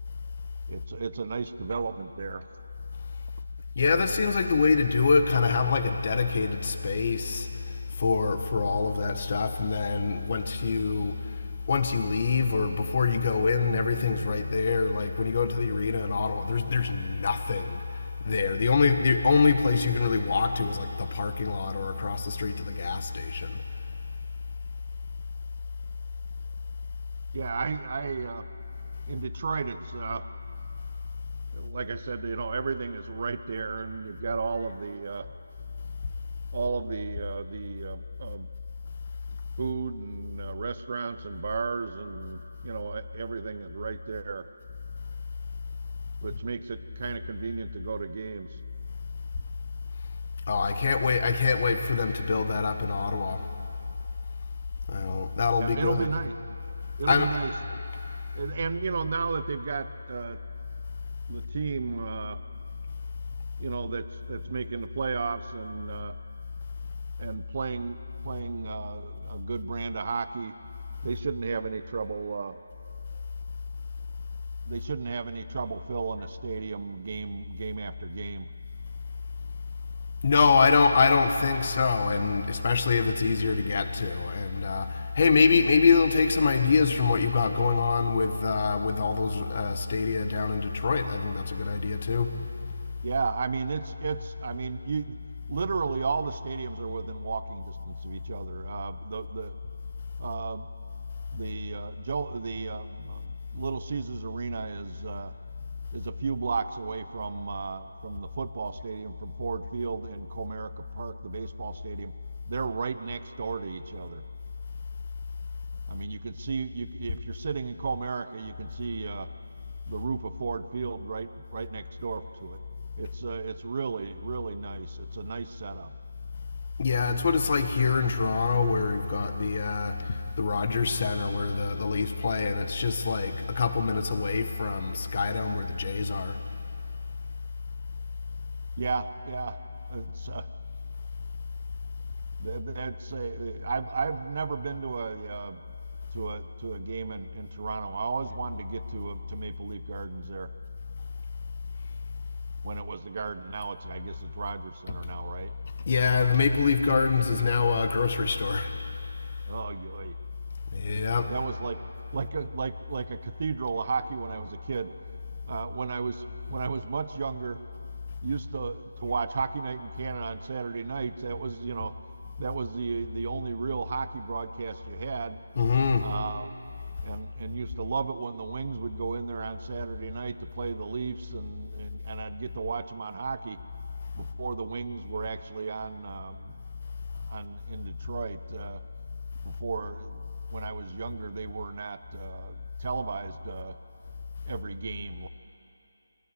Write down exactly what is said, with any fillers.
It's it's a nice development there. Yeah, that seems like the way to do it. Kind of have like a dedicated space for for all of that stuff, and then once you once you leave or before you go in, everything's right there. Like when you go to the arena in Ottawa, there's there's nothing there. The only the only place you can really walk to is like the parking lot or across the street to the gas station. Yeah, I, I uh, in Detroit, it's uh, like I said, you know, everything is right there, and you've got all of the uh, all of the uh, the uh, um, food and uh, restaurants and bars, and you know, everything is right there, which makes it kind of convenient to go to games. Oh, I can't wait! I can't wait for them to build that up in Ottawa. That'll, that'll yeah, be it'll good. It'll be nice. It'll I'm, be nice. And, and you know, now that they've got uh, the team, uh, you know, that's that's making the playoffs and uh, and playing playing uh, a good brand of hockey, they shouldn't have any trouble. Uh, they shouldn't have any trouble filling a stadium game game after game. No, I don't. I don't think so, and especially if it's easier to get to. And uh, hey, maybe maybe it'll take some ideas from what you've got going on with uh, with all those uh, stadia down in Detroit. I think that's a good idea too. Yeah, I mean it's it's. I mean you literally all the stadiums are within walking distance of each other. Uh, the the uh, the uh, Joe the uh, Little Caesars Arena is. Uh, is a few blocks away from uh, from the football stadium, from Ford Field and Comerica Park, the baseball stadium. They're right next door to each other. I mean, you can see, you, if you're sitting in Comerica, you can see uh, the roof of Ford Field right right next door to it. It's uh, it's really, really nice. It's a nice setup. Yeah, it's what it's like here in Toronto, where we've got the uh, the Rogers Center where the, the Leafs play, and it's just like a couple minutes away from Skydome where the Jays are. Yeah, yeah, it's uh, that's uh, I've I've never been to a uh, to a to a game in, in Toronto. I always wanted to get to uh, to Maple Leaf Gardens there. When it was the Garden, now it's I guess it's Rogers Center now, right? Yeah, the Maple Leaf Gardens is now a grocery store. Oh, yoy. Yeah. That was like like a like like a cathedral of hockey when I was a kid. Uh, when I was when I was much younger, used to to watch Hockey Night in Canada on Saturday nights. That was you know that was the the only real hockey broadcast you had. Mm-hmm. Uh, and and used to love it when the Wings would go in there on Saturday night to play the Leafs, and and, and I'd get to watch them on hockey before the Wings were actually on um, on in Detroit. Uh, before, when I was younger, they were not uh, televised uh, every game.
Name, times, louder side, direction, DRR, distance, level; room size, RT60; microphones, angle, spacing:
voice 1, 0.7-2.4 27.3-28.5 29.1-30.3 31.5-35.3 36.5-38.5 39.6-44.5 46.2-48.6 55.6-56.3 57.0-57.8 58.3-60.4 61.3-62.4 63.6-66.2 67.2-70.5 71.0-72.6 74.7-78.5 93.0-95.2 95.5-99.6 100.2-100.7 101.3-105.3 105.9-112.1 112.5-114.3 115.9-119.3 119.9-122.6 123.0-126.0 138.8-139.6 139.9-140.5 142.4-145.6 146.1-150.5 152.6-155.5 159.5-160.2 161.3-161.8 162.1-164.9 165.5-167.6 168.2-172.0 172.4-175.4 176.0-176.5 177.0-183.6 184.1-186.6 187.3-188.8 189.4-190.2 190.5-193.8 194.5-195.3, right 5 dB, 35° right, 12 dB, 0.8 m, -34 dB
voice 2, 3.8-11.4 11.7-23.6 50.5-53.5 54.9-56.1 57.1-57.3 80.2-92.4 126.8-136.4 155.9-158.7 160.7-161.3 175.6-176.1, left 5 dB, 35° left, 7 dB, 1.4 m, -25 dB
24.0 x 17.0 x 9.8 m, 2.9 s
figure-of-eight pair, 170°, 0 cm